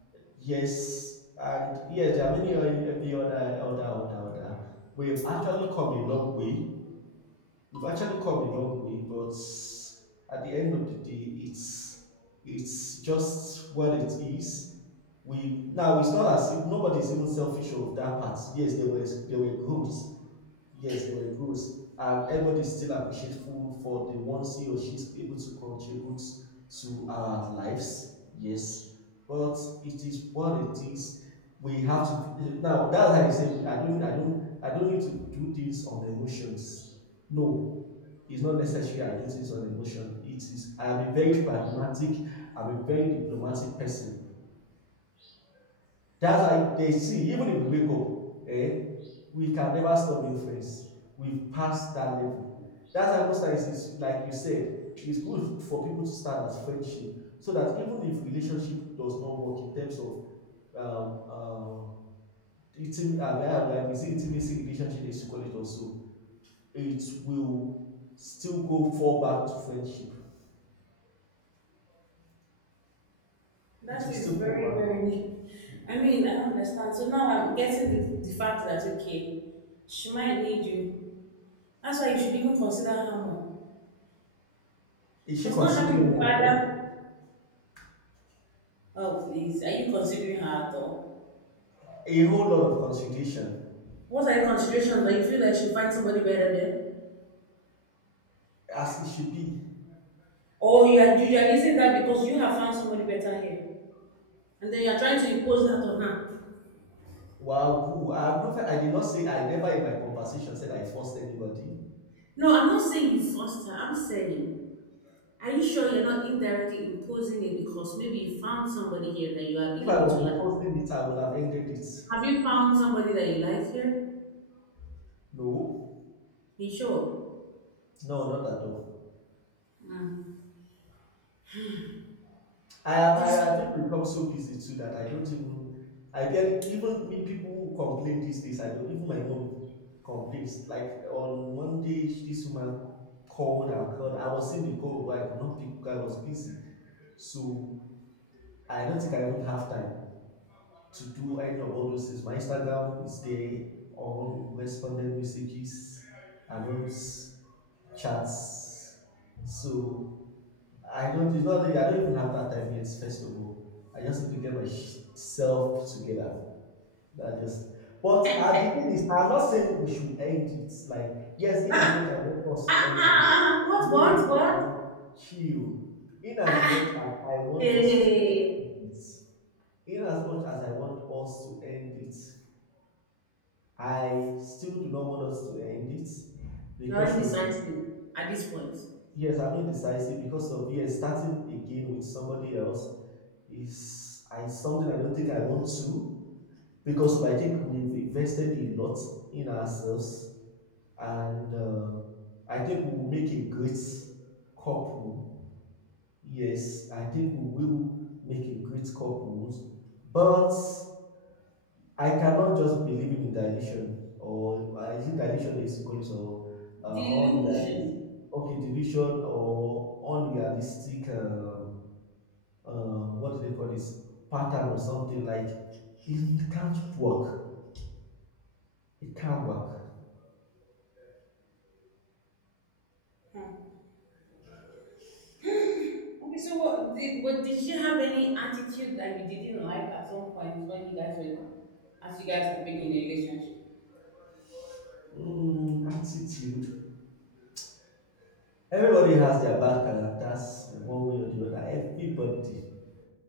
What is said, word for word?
Yes, and yes, there are many o- every other other other other. We've actually come a long way. We've actually come a long way, but at the end of the day, it's it's just what it is. We now it's not as if nobody's even selfish of that part. Yes, there was there were growths. Yes, there were growths, and everybody is still appreciative for the ones he or she is able to contribute to our lives. Yes, but it is what it is. We have to now. That's how I say. I don't. I don't. I don't need to do this on emotions. No, it's not necessary I do things on emotion. It is I am a very pragmatic, I'm a very diplomatic person. That's why they see, even if we wake up, eh, we can never stop being friends. We've passed that level. That's why most times it's like you said, it's good for people to start as friendship so that even if relationship does not work in terms of um uh intim- uh, like we say intimacy relationship they used to call it also, it will still go fall back to friendship. It That will is still fall very, back. very. I mean, I understand. So now I'm getting the, the fact that, okay, she might need you. That's why you should even consider her more. Is she Does not having considering a me at all? father. Oh, please. Are you considering her at all? A whole lot of consideration. What are your considerations that you feel like she'll find somebody better there? As it should be. Or you are, you are using that because you have found somebody better here. And then you're trying to impose that on her. Wow, who? I have never, I did not say, I never in my conversation said I forced anybody. No, I'm not saying you forced her. I'm saying, are you sure you're not indirectly imposing it because maybe you found somebody here that you are If I beginning to was like? imposing it, I would have ended it. Have you found somebody that you like here? No, You sure? no, not at all. I have, I This have even become so busy too that I don't even, I barely, even me, people who complain these days, I don't, even my mom complains. Like on one day, this woman called and called. I was seeing the call, but I could not pick because I was busy. So I don't think I even have time to do any of all those things. My Instagram is there on responded messages and on s- chats. So I don't. It's not. that- I don't even have that time yet. First of all, I just need to get myself together. That just. But uh, the thing is, I'm not saying we should end it. Like, yes, in as much as let us ah, end it, ah, ah, what what wait what? now, chill. In as much as I want us to Hey, end it, in as much as I want us to end it, I still do not want us to end it you're because of indecisive at this point. yes, I'm indecisive because of yes, starting again with somebody else is I something I don't think I want to because of I think we've invested a lot in ourselves and uh, I think we will make a great couple. Yes, I think we will make a great couple, but I cannot just be living in dilution, or uh, is it dilution they used to call it, or uh, Delusion. unrealistic, okay, delusion or unrealistic, uh, uh, what do they call this, pattern or something like it can't work. It can't work. Okay, so what did what did she have any attitude that you didn't like at some point when you guys were as you guys have been in a relationship? Mm, attitude. Everybody has their bad characters, one way or the other. Everybody.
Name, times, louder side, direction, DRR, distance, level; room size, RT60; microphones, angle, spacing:
voice 1, 0.4-4.7 5.0-6.6 7.7-9.9 10.3-12.0 12.4-14.6 15.2-20.0 20.7-21.7 22.0-26.3 26.7-28.0 28.3-28.8 29.3-31.1 31.6-34.4 34.6-36.9 37.3-37.6 38.3-44.1 45.2-45.3 46.2-48.1 48.5-50.8 51.2-54.7 55.0-57.1 57.4-60.1 60.7-61.8 62.7-65.9 66.7-67.7 68.2-70.0 74.0-74.8 85.3-86.5 91.8-93.5 98.7-99.6 107.4-111.8 119.8-122.0 125.3-125.7 128.0-128.8 132.8-135.7 136.1-139.5 140.0-142.7 143.3-146.5 147.2-147.7 148.7-149.9 150.7-153.6 154.0-157.3 157.9-158.9 159.4-160.0 160.8-163.5 163.9-166.3 167.1-171.1 171.4-173.2 173.8-174.1 174.4-174.7 175.2-175.7 176.2-177.8 179.0-179.2 179.9-182.3 183.8-187.4 189.1-192.8 193.5-196.0 196.8-199.0 199.3-200.2 201.0-202.0 202.5-204.1 204.6-205.2 206.2-207.9 208.2-209.6 210.1-210.8 212.0-213.9 214.2-216.4 216.8-217.8 218.3-221.7 222.6-223.9 224.3-225.5 226.0-227.3 229.2-229.8 231.0-231.1 234.5-235.2 242.1-242.2 244.2-246.8 247.6-247.7 248.7-252.6, left 2 dB, 50° left, -5 dB, 0.5 m, -30 dB
voice 2, 73.8-75.2 75.5-79.3 79.9-80.9 81.8-83.4 85.4-86.7 88.9-90.9 94.1-96.8 100.6-103.6 104.6-106.2 112.4-114.5 115.4-120.3 122.1-123.9 126.6-127.1 129.8-130.1 131.5-131.9 133.2-133.3 168.2-168.4 171.7-171.9 172.7-174.6 176.5-176.8 177.6-178.5 186.9-187.8 188.1-188.7 216.8-217.9 233.3-233.5 235.4-235.9 236.2-241.3 242.0-243.4, right 2 dB, 45° right, -4 dB, 0.6 m, -26 dB
2.5 x 2.3 x 3.6 m, 1.3 s
omnidirectional pair, 1.2 m